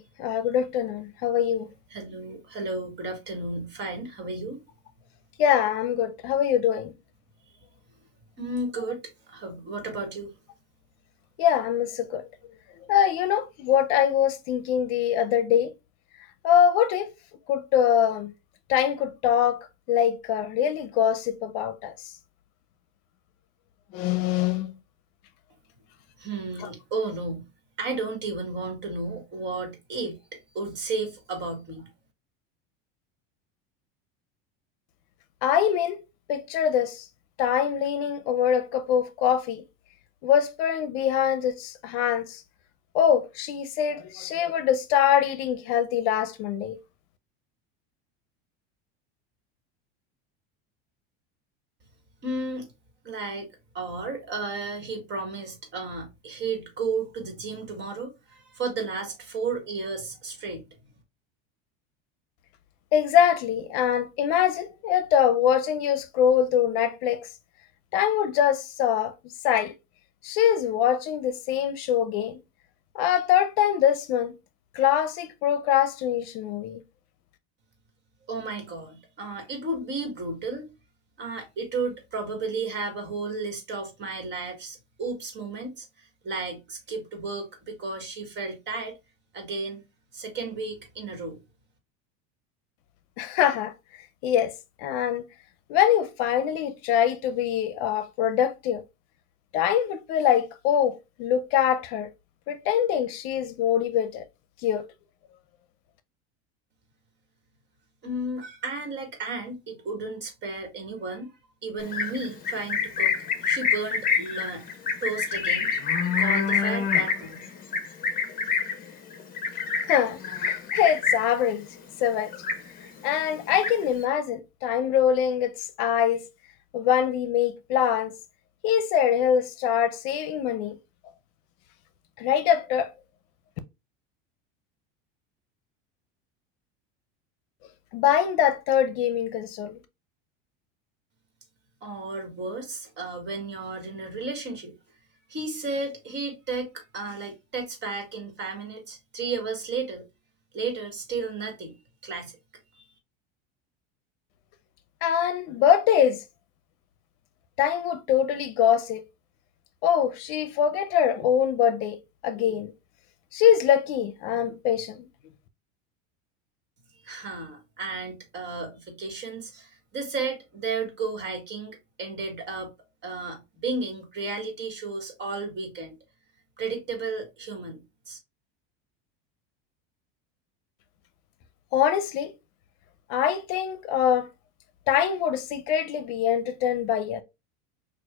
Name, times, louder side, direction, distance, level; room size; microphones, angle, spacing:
voice 1, 0.0-1.7 5.4-6.9 11.4-12.2 12.9-15.7 16.4-17.1 17.5-18.3 18.7-21.9 23.9-24.7 26.6-26.7 35.4-36.0 36.3-37.1 37.4-39.6 40.2-42.4 42.9-46.8 62.9-67.3 67.9-69.1 69.4-69.7 70.2-72.4 72.9-74.3 74.7-76.8 93.2-93.7 94.2-94.5 94.8-95.2 95.7-98.8 99.5-102.1 102.5-104.2 104.6-104.8 119.9-121.7 122.0-122.3 123.0-125.5 125.8-126.2 126.7-128.1 128.6-130.8 132.2-132.9 137.9-139.8 155.0-156.2 157.6-159.0 159.8-162.0 162.2-162.7 163.3-165.1 181.7-182.3 183.1-184.3 184.9-187.2, left 9 dB, 60° left, 0.7 m, -23 dB
voice 2, 1.9-4.6 8.4-10.3 26.2-27.5 27.8-31.9 52.2-52.7 53.0-53.5 53.7-60.6 78.3-80.7 81.2-89.0 89.3-89.8 90.1-91.4 108.0-111.3 111.6-113.1 113.4-114.7 115.0-115.7 116.2-117.4 141.8-144.7 145.3-150.0 150.5-151.8 152.0-152.3 152.7-152.9 167.0-172.7 173.0-175.9 176.6-178.2, right 3 dB, 35° right, 1.8 m, -33 dB
Livestock farm animals working animals, 111.8-121.4 121.7-122.1 122.3-123.0 123.3-124.0, left 6 dB, 25° left, 0.9 m, -26 dB
6.0 x 2.6 x 2.3 m
supercardioid pair, 130°, 32 cm